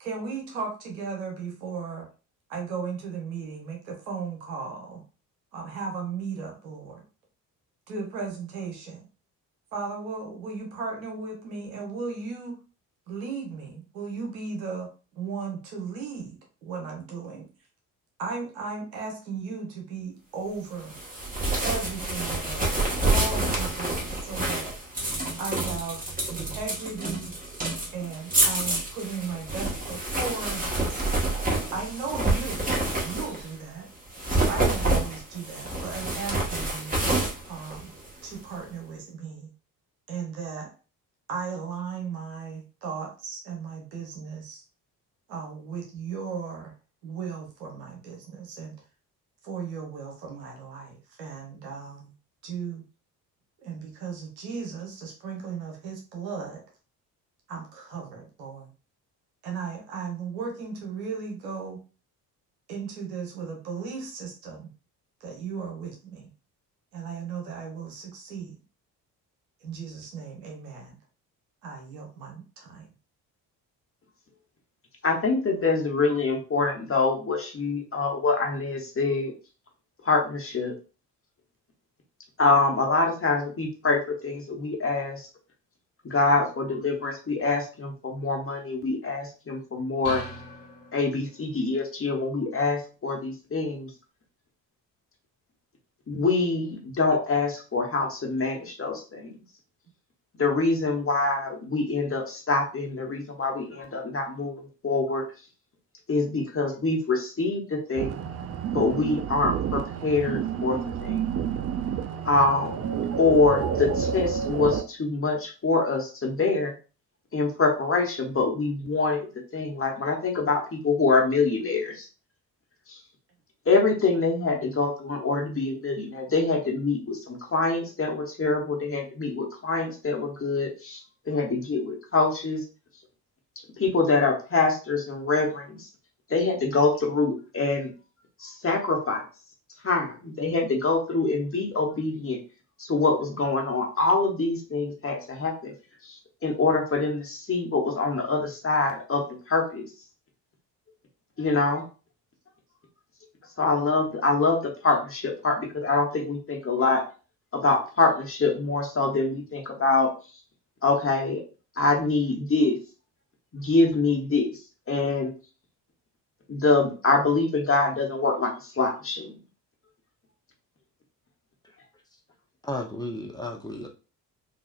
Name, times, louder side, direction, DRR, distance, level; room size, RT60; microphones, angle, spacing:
voice 1, 0.0-2.1 2.5-5.0 5.5-7.0 7.9-9.1 9.7-12.6 13.1-14.9 15.1-17.5 18.2-21.0 21.6-24.7 25.4-26.0 26.3-27.3 27.9-31.0 31.7-33.9 34.4-37.0 37.4-37.9 38.2-39.5 40.1-40.7 41.3-44.6 45.3-46.7 47.0-48.7 49.4-52.1 52.4-52.8 53.6-56.6 57.5-58.7 59.4-61.8 62.7-64.7 65.2-66.3 66.9-68.6 69.6-71.0 71.6-72.9, right 5 dB, 85° right, 1 dB, 1.0 m, -36 dB
sound 1, 20.9-33.5 34.1-38.4, right 2 dB, 15° right, 1.5 m, -28 dB
voice 2, 75.0-79.3 80.0-80.7 82.4-85.3 86.0-90.2 90.9-93.9 96.1-99.4 100.4-105.2 106.1-108.2 108.7-111.3 112.2-112.8 113.2-116.7 117.3-119.3 119.5-122.1 122.9-123.0 123.7-131.0 131.3-132.6 133.8-135.9 136.3-137.9 138.4-139.2 139.8-142.4 142.8-145.7 146.0-149.9 151.4-151.8 153.6-157.0 157.5-160.1 160.8-161.4 161.8-162.8 163.5-164.5 164.9-165.3 166.5-169.4, left 3 dB, 25° left, 1 dB, 1.2 m, -25 dB
sound 2, 90.0-91.7, left 1 dB, 70° left, 1.5 m, -41 dB
sound 3, 108.0-114.8, right 8 dB, 30° right, 0.4 m, -29 dB
voice 3, 172.6-173.9, left 1 dB, 10° left, 1 dB, 0.8 m, -34 dB
3.9 x 2.6 x 2.5 m, 0.34 s
hypercardioid pair, 45°, 50 cm